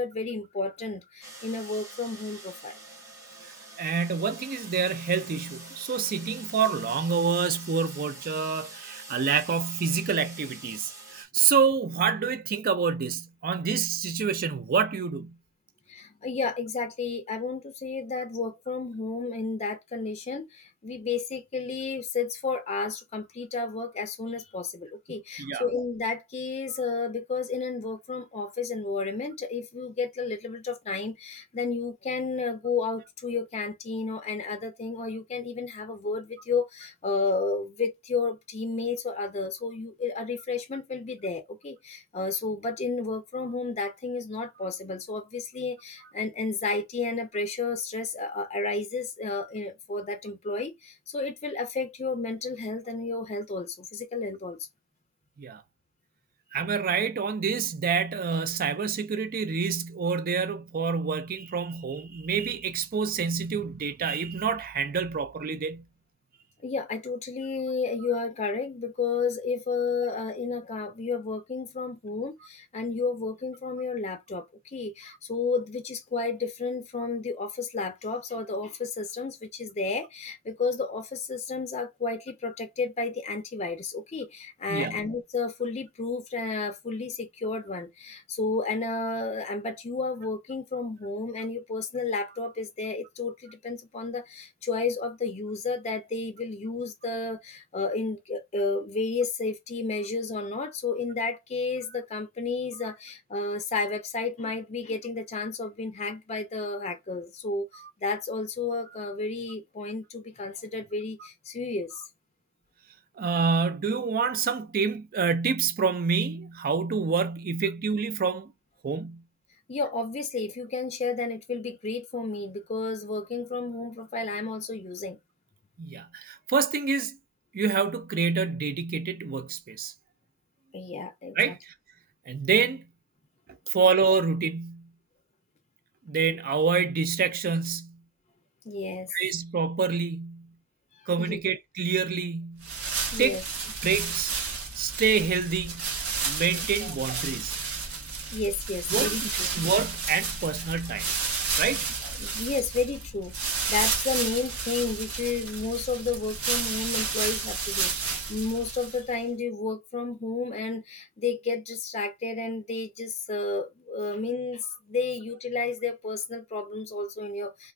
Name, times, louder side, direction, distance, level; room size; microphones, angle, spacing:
voice 1, 0.0-2.8 15.9-54.6 66.6-112.0 119.7-125.2 130.7-131.6 138.7-139.1 141.0-141.4 143.1-143.4 143.8-144.0 146.8-146.9 148.3-149.5 152.0-167.7, left 4 dB, 30° left, 0.5 m, -32 dB
sound 1, 1.2-11.2, right 2 dB, 15° right, 0.9 m, -45 dB
voice 2, 3.4-15.4 25.4-25.6 55.4-55.6 56.5-65.8 84.7-85.0 113.2-118.5 118.8-119.2 125.8-127.2 127.5-129.9 131.4-131.7 132.3-132.9 133.7-134.9 136.1-138.0 139.1-140.5 141.1-142.7 143.2-143.4 143.8-144.3 144.7-145.9 146.2-147.6 148.9-149.2 149.6-151.1 151.6-151.9, right 5 dB, 40° right, 0.4 m, -27 dB
sound 2, 142.6-159.1, right 5 dB, 75° right, 1.3 m, -31 dB
2.5 x 2.4 x 3.3 m
head